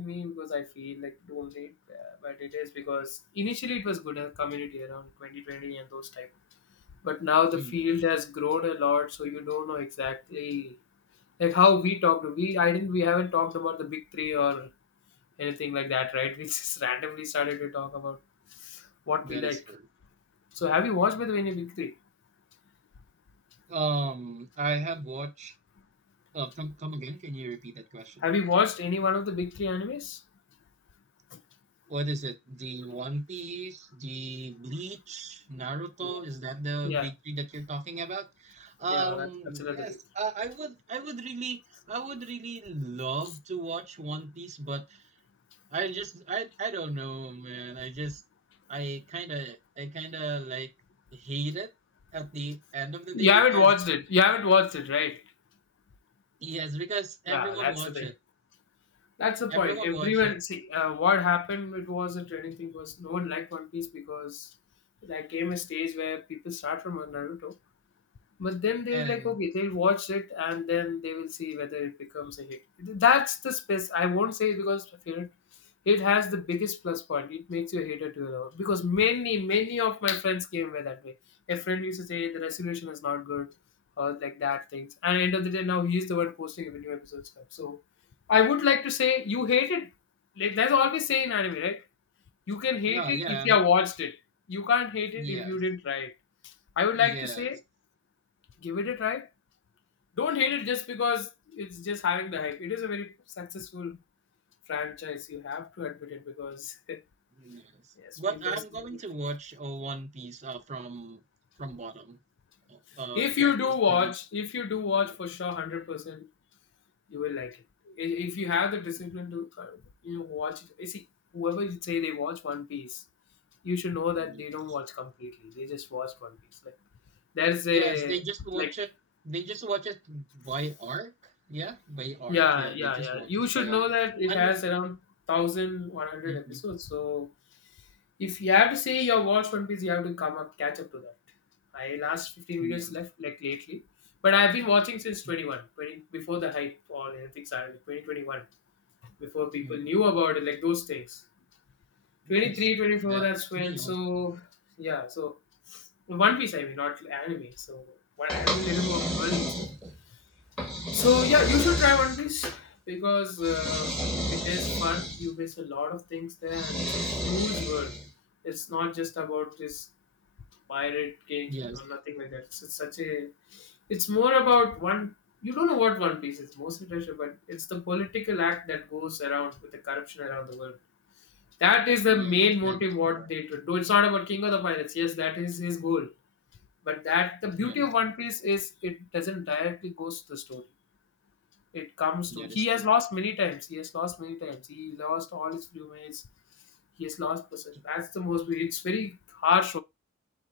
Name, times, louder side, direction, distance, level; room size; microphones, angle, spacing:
voice 1, 0.0-6.3 7.0-10.8 11.4-14.7 15.4-18.2 18.6-19.6 20.6-21.9 28.2-30.2 31.3-31.4 36.0-36.2 36.8-37.1 38.9-39.3 39.6-39.9 53.1-55.2 57.3-58.1 59.2-64.5 65.0-67.5 68.4-75.3 75.9-81.1 81.5-83.5 84.0-87.8 88.3-89.9 90.4-91.8 92.5-94.2 94.5-96.1 96.8-97.6 98.6-99.3 100.2-104.0 104.7-107.0 108.0-108.2 108.5-108.6 113.2-116.3 117.1-117.6 117.9-119.8 120.0-121.0 121.3-123.0 123.6-126.3 126.7-126.8 127.4-128.2 128.5-128.7 132.3-135.0 135.3-137.3 138.2-141.1 141.7-143.8 144.2-148.4 149.2-151.2 152.3-154.5 154.8-155.3 155.7-155.8 156.1-159.7 160.9-164.0 164.3-167.9 168.4-169.9 170.7-175.1 175.4-180.8 181.6-186.1 186.9-190.6 191.7-196.2 197.0-199.8, left 6 dB, 65° left, 0.4 m, -28 dB
voice 2, 19.2-19.8 23.7-25.5 26.3-28.2 31.9-41.6 41.9-45.0 45.7-48.2 48.7-50.7 51.1-51.7 52.1-53.7 56.4-58.1 59.5-60.3 68.9-69.4 92.9-93.6 95.2-95.6 96.9-97.5 107.4-107.7 108.2-111.2 111.6-112.2 112.7-114.1 114.9-115.2 124.2-124.4 127.7-128.9 129.2-131.1 131.5-133.3 133.6-133.8 134.3-134.5 136.2-136.6 142.6-143.0 149.6-149.9 152.3-152.7 153.1-153.3 153.6-154.2 159.5-159.6 171.5-171.8 182.1-182.8 183.1-183.3 187.6-187.9 192.3-192.8, right 3 dB, 35° right, 0.7 m, -35 dB
sound 1, 158.3-160.0 160.6-162.6 163.4-165.3 166.5-168.1, equal, 5° left, 1.1 m, -31 dB
4.3 x 2.7 x 3.6 m
head